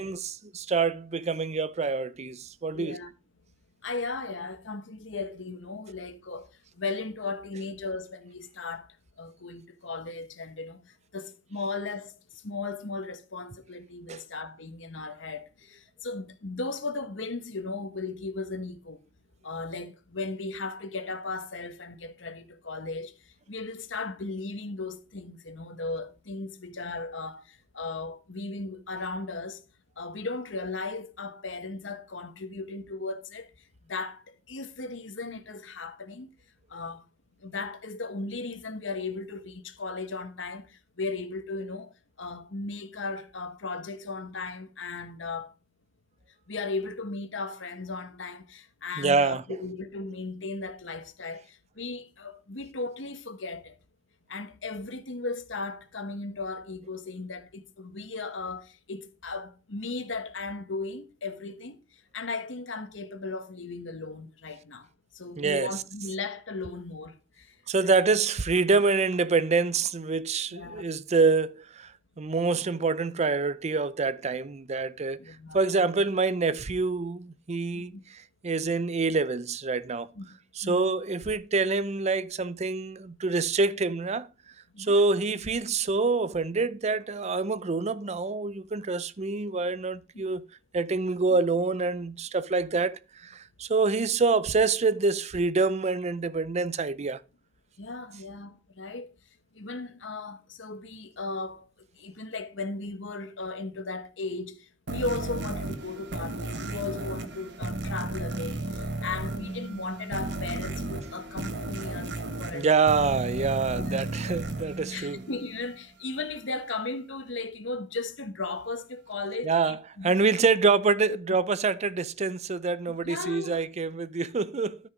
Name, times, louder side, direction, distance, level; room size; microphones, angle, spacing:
voice 1, 0.0-3.0 14.1-14.2 49.0-49.6 65.4-65.7 67.7-71.9 72.2-80.1 80.6-84.3 84.8-90.5 90.7-97.2 112.5-115.2 119.4-124.8, right 4 dB, 35° right, 0.5 m, -26 dB
voice 2, 2.7-3.1 3.8-8.9 9.2-12.1 12.4-19.0 19.4-23.1 23.5-29.6 30.0-33.5 33.8-36.3 36.7-37.0 37.4-45.5 46.5-53.7 54.3-61.8 62.1-64.9 65.1-67.5 70.5-70.9 75.2-75.7 77.7-78.0 80.1-80.3 80.6-80.9 84.7-85.0 90.1-90.2 91.3-91.4 97.8-99.1 99.5-101.7 101.9-112.7 113.7-114.0 114.9-120.5 121.1-121.2 122.9-123.6, left 3 dB, 80° left, 1.4 m, -36 dB
sound 1, 104.9-115.7, right 2 dB, 65° right, 1.5 m, -34 dB
13.5 x 5.3 x 5.1 m
head